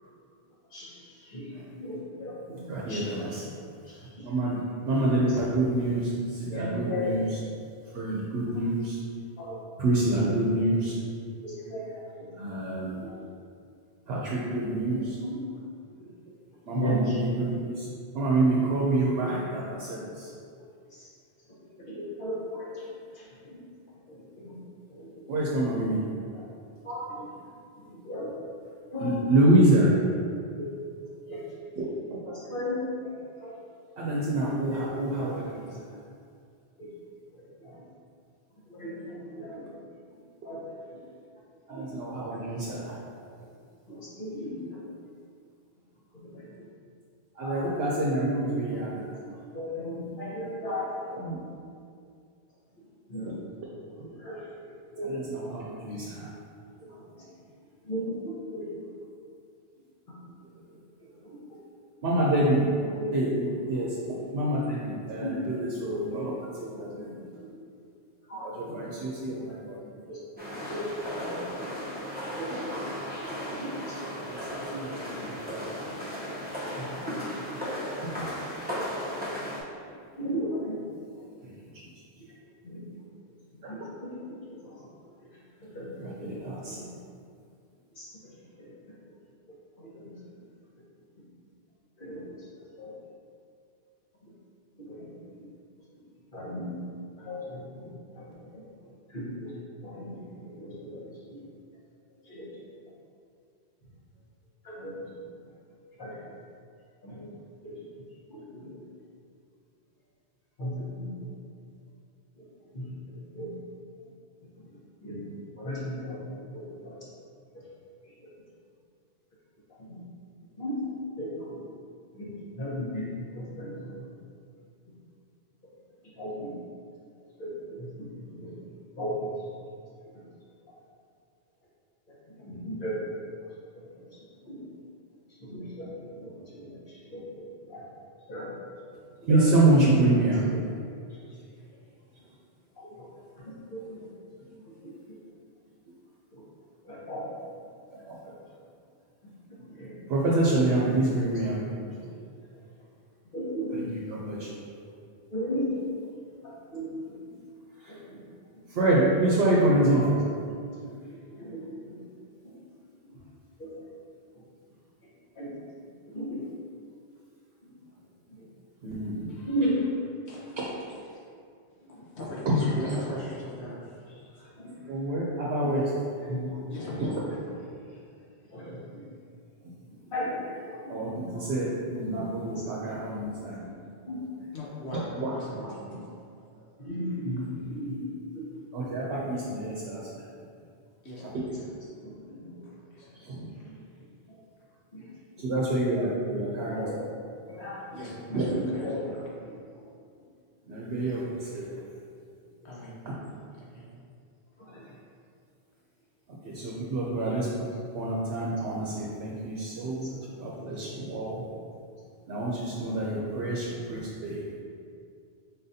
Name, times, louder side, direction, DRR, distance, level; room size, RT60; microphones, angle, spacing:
voice 1, 0.7-3.5 3.8-4.3 5.1-5.4 5.7-5.8 6.4-7.2 9.4-9.6 11.2-12.3 13.0-13.2 15.2-15.6 16.0-16.1 16.7-17.4 19.7-19.9 20.5-20.6 20.9-21.1 21.4-23.6 24.1-24.6 24.9-25.3 26.3-26.5 26.8-27.3 27.8-28.3 28.9-29.2 30.5-30.8 31.3-31.5 32.5-33.6 34.0-35.0 35.3-35.4 36.8-36.9 37.3-37.8 38.5-39.8 40.4-40.6 40.9-41.1 41.7-42.0 42.3-42.4 43.9-44.8 46.1-46.6 47.4-47.6 48.2-48.3 49.1-51.1 53.1-53.3 54.1-55.1 55.9-56.1 56.8-57.3 57.8-58.9 60.2-60.3 61.2-61.4 62.9-63.5 65.2-65.5 65.8-66.4 66.7-67.5 68.3-69.6 70.1-70.2 70.7-71.4 72.3-72.8 73.6-74.0 75.8-76.0 76.7-77.3 80.2-80.8 81.1-81.3 82.6-83.0 83.7-84.9 85.6-87.0 87.9-88.1 89.8-90.1 91.2-91.3 92.0-93.0 94.2-94.3 94.8-95.4 96.3-96.9 97.2-98.2 98.5-101.4 102.2-102.6 104.6-105.5 106.0-106.3 107.0-107.3 107.6-107.9 108.3-108.9 110.6-111.3 112.7-113.5 114.0-114.1 114.6-117.0 117.5-117.7 118.0-118.3 119.7-120.0 120.6-120.8 121.1-121.6 122.1-124.1 126.0-126.5 127.4-129.5 130.7-130.8 132.1-133.2 133.7-134.6 135.3-137.8 138.3-138.6 138.9-139.3 141.1-141.4 142.7-143.1 143.4-144.1 144.8-145.2 146.3-146.5 146.8-147.5 148.2-148.4 149.5-150.0 151.2-151.3 151.9-152.1 153.3-153.8 154.4-154.5 155.3-155.7 156.4-157.3 157.9-158.2 159.9-160.2 160.5-162.6 163.0-163.2 163.6-163.8 164.3-164.4 165.0-165.5 166.1-166.5 167.6-167.8 168.3-168.5 169.2-169.8 171.8-172.0 174.4-174.9 176.2-177.2 178.5-179.1 180.1-181.5 181.9-182.0 182.5-182.6 183.2-183.4 184.1-184.2 185.5-186.1 186.8-189.0 191.9-192.6 193.6-193.8 194.3-194.4 194.9-195.7 196.0-197.0 197.5-197.9 198.3-199.8 204.6-204.9 208.7-209.1 209.7-210.8 211.4-211.6 212.9-213.3 213.7-213.9 214.4-214.6, equal, 50° left, -7 dB, 1.2 m, -37 dB
voice 2, 2.7-3.4 4.2-7.2 7.9-9.0 9.8-11.0 12.4-13.0 14.1-15.2 16.7-17.9 18.1-20.3 25.3-26.0 29.0-29.9 31.8-31.9 34.0-35.9 41.7-43.0 47.3-49.1 51.2-51.4 55.0-56.3 62.0-62.7 63.1-66.3 66.6-67.1 68.4-69.9 72.6-72.7 74.2-75.8 78.2-78.3 81.4-81.5 86.0-86.8 139.2-140.5 147.9-148.2 150.1-151.6 153.7-154.5 157.8-158.0 158.7-160.2 168.8-169.4 170.6-170.7 172.5-172.9 173.6-173.7 174.9-175.9 177.0-177.1 180.9-183.9 184.9-185.7 188.7-190.0 191.1-191.3 193.1-193.5 195.4-196.8 198.3-198.5 200.7-201.8 206.4-207.7 207.9-211.4 212.3-214.4, right 1 dB, 65° right, -4 dB, 0.8 m, -27 dB
sound 1, 70.4-79.6, equal, 10° right, 0.6 m, -35 dB
voice 3, 170.3-170.6 171.9-174.5 176.7-177.4 177.7-178.0 184.5-185.6 191.0-191.6 192.6-193.1 197.9-199.2 202.6-202.9 203.5-203.9, left 2 dB, 80° left, -5 dB, 1.2 m, -41 dB
4.1 x 3.9 x 2.7 m, 2.3 s
omnidirectional pair, 1.1 m